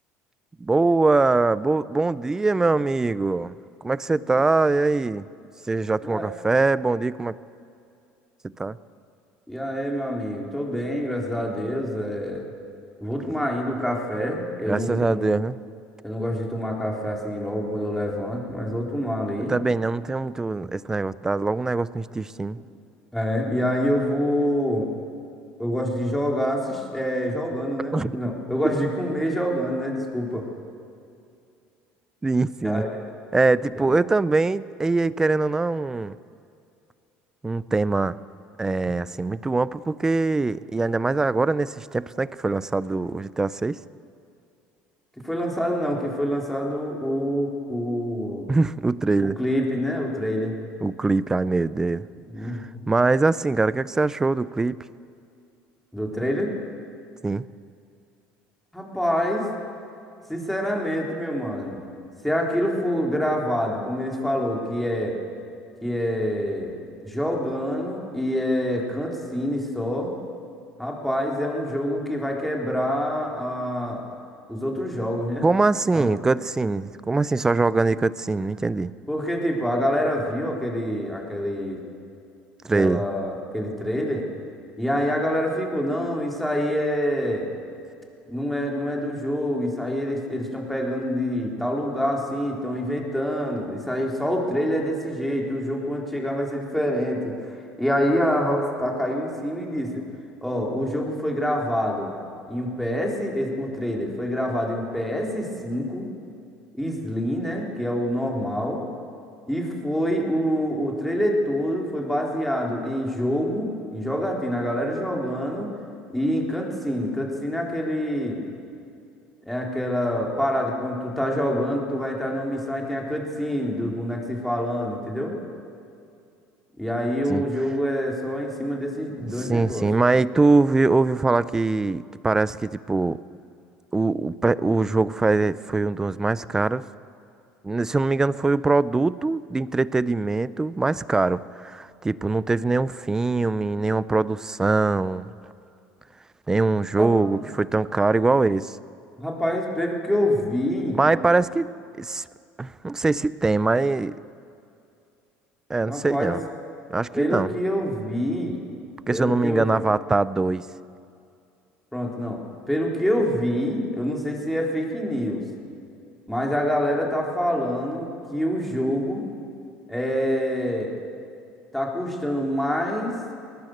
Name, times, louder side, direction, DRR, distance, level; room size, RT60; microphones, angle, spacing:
voice 1, 0.6-3.6 3.8-5.2 5.7-7.3 8.6-8.8 14.6-15.6 19.5-22.6 27.9-28.1 32.2-32.8 33.3-36.2 37.4-38.2 38.6-43.8 48.5-49.4 50.8-52.1 52.4-52.6 52.9-54.8 57.2-57.4 75.4-78.9 82.6-83.0 127.3-127.4 129.2-133.2 133.9-136.8 137.6-145.3 146.5-148.8 150.9-151.7 152.0-152.2 152.6-154.1 155.7-156.4 156.9-157.5 159.1-160.7, right 3 dB, 15° right, 17 dB, 0.5 m, -22 dB
voice 2, 9.5-12.4 13.0-15.3 16.0-19.6 23.1-24.9 25.6-30.4 32.6-32.9 33.7-33.9 45.2-48.5 49.2-50.6 52.2-52.6 55.9-56.5 58.7-59.5 60.3-61.8 62.2-65.2 65.8-66.7 67.0-70.1 70.8-74.0 74.5-75.5 75.9-76.1 79.1-81.8 82.7-84.3 84.8-87.5 88.3-100.0 100.4-102.1 102.5-106.1 106.7-108.8 109.5-115.7 116.1-118.4 119.5-125.4 126.8-129.9 147.0-147.1 149.2-151.0 155.8-156.4 157.1-158.6 159.1-159.8 161.9-165.4 166.3-169.3 169.9-171.0 171.7-173.2, equal, 5° left, -1 dB, 3.9 m, -26 dB
20.5 x 19.5 x 7.9 m, 2.5 s
cardioid pair, 120°, 4 cm